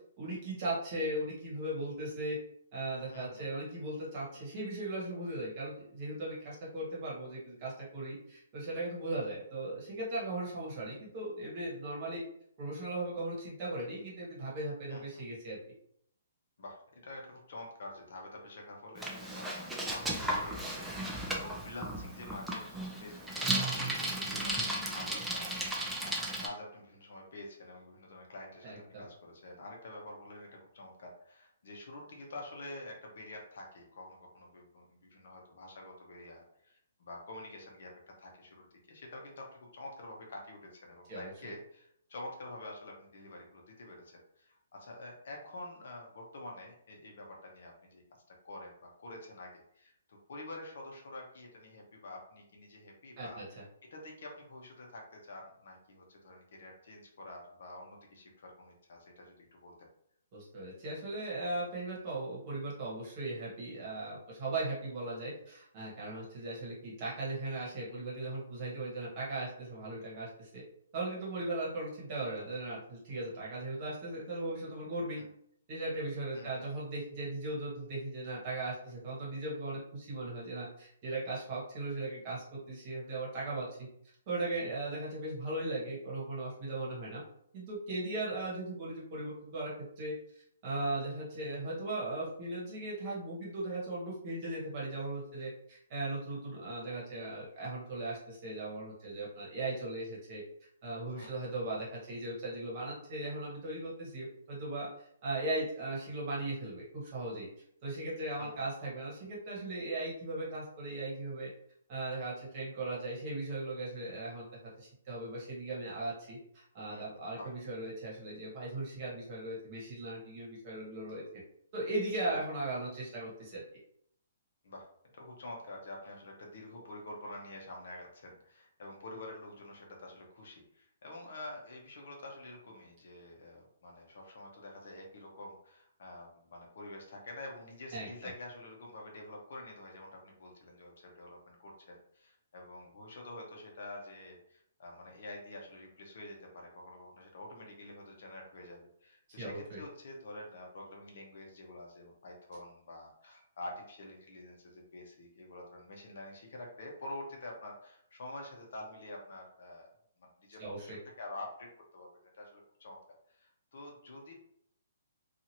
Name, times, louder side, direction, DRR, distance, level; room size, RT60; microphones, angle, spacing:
voice 1, 0.2-2.4 2.7-12.2 12.6-15.6 28.6-29.0 41.1-41.5 53.2-53.6 60.3-70.6 70.9-75.2 75.7-83.9 84.3-87.2 87.5-90.2 90.6-100.4 100.8-104.9 105.2-107.5 107.8-111.5 111.9-114.4 114.8-121.4 121.7-123.6 137.9-138.3 149.3-149.8 160.6-161.0, right 2 dB, 30° right, -5 dB, 1.2 m, -38 dB
voice 2, 3.1-3.4 14.9-15.0 16.6-37.9 38.2-48.0 48.3-49.5 49.8-53.6 53.9-59.7 75.2-75.3 76.3-76.6 101.0-101.3 108.3-108.5 116.9-117.0 117.4-117.5 122.3-122.4 124.6-124.9 125.1-159.9 160.2-161.7 161.9-162.1 162.3-163.0 163.3-164.3, left 2 dB, 60° left, 0 dB, 0.8 m, -47 dB
Bicycle, 19.0-26.5, right 1 dB, 5° right, 0.4 m, -35 dB
2.8 x 2.5 x 2.8 m, 0.69 s
hypercardioid pair, 165°, 0 cm